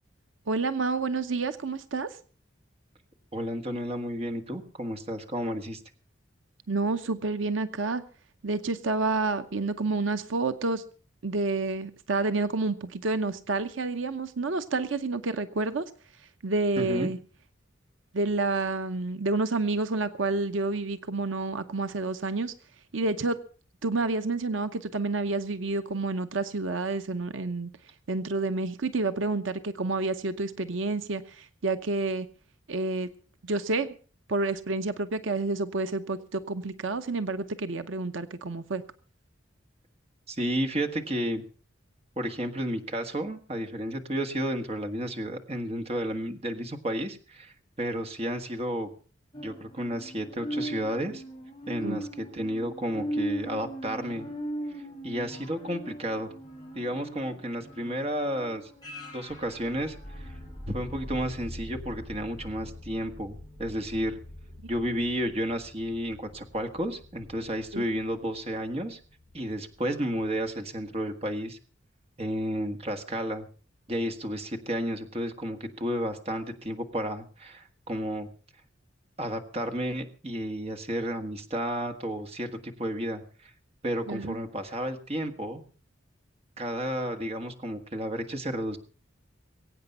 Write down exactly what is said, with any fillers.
Hola Mau, buenos días, ¿cómo estás? Hola Antonella, muy bien. ¿Y tú? ¿Cómo estás? ¿Cómo amaneciste? No, súper bien acá. De hecho, estaba viendo como unas fotos de, estaba teniendo como un poquito de nostalgia, diríamos. No nostalgia, sino que recuerdos Ujú. de, de la, de unos amigos con la cual yo viví como no, a como hace dos años. Y de hecho, tú me habías mencionado que tú también habías vivido como en otras ciudades, en, en- dentro de México, y te iba a preguntar que cómo había sido tu experiencia, ya que eh, yo sé por experiencia propia que a veces eso puede ser un poquito complicado, sin embargo, te quería preguntar que cómo fue. Sí, fíjate que, por ejemplo, en mi caso, a diferencia tuyo, ha sido dentro de la misma ciudad, en- dentro de la mi- del mismo país, pero sí han sido, yo creo que unas siete, ocho ciudades en las que he tenido como que adaptarme y ha sido complicado. Digamos como que en las primeras dos ocasiones fue un poquito más sencillo porque tenía mucho más tiempo. Es decir, yo viví o yo nací en Coatzacoalcos, entonces ahí estuve Sí. viviendo doce años y después me mudé hacia el centro del país, en Tlaxcala, y ahí estuve siete años. Entonces como que tuve bastante tiempo para como adaptarme y hacer amistad o cierto tipo de vida. Pero Claro. conforme pasaba el tiempo, cada, digamos, como que la brecha se reducía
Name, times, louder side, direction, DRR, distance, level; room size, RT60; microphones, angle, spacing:
voice 1, 0.5-2.2 6.7-8.0 8.4-10.8 11.2-15.8 16.4-17.2 18.1-22.5 22.9-23.4 23.8-27.7 28.1-32.3 32.7-33.1 33.4-34.0 34.3-38.8 51.8-52.0 67.7-67.9 84.1-84.4, right 3 dB, 80° right, 10 dB, 0.8 m, -29 dB
voice 2, 3.3-5.8 16.8-17.1 40.3-41.4 42.2-48.9 49.4-51.2 51.7-52.1 52.3-54.3 55.0-56.3 56.7-58.7 59.1-60.3 60.7-64.2 64.7-69.0 69.3-71.6 72.2-73.5 73.9-78.3 79.2-83.5 83.8-85.6 86.6-88.8, equal, 30° right, 5 dB, 1.6 m, -32 dB
sound 1, 49.3-60.8 61.2-61.3, right 1 dB, 20° left, 4.8 m, -39 dB
sound 2, 59.3-70.7, left 1 dB, 5° right, 4.9 m, -45 dB
22.5 x 8.9 x 5.4 m, 0.40 s
head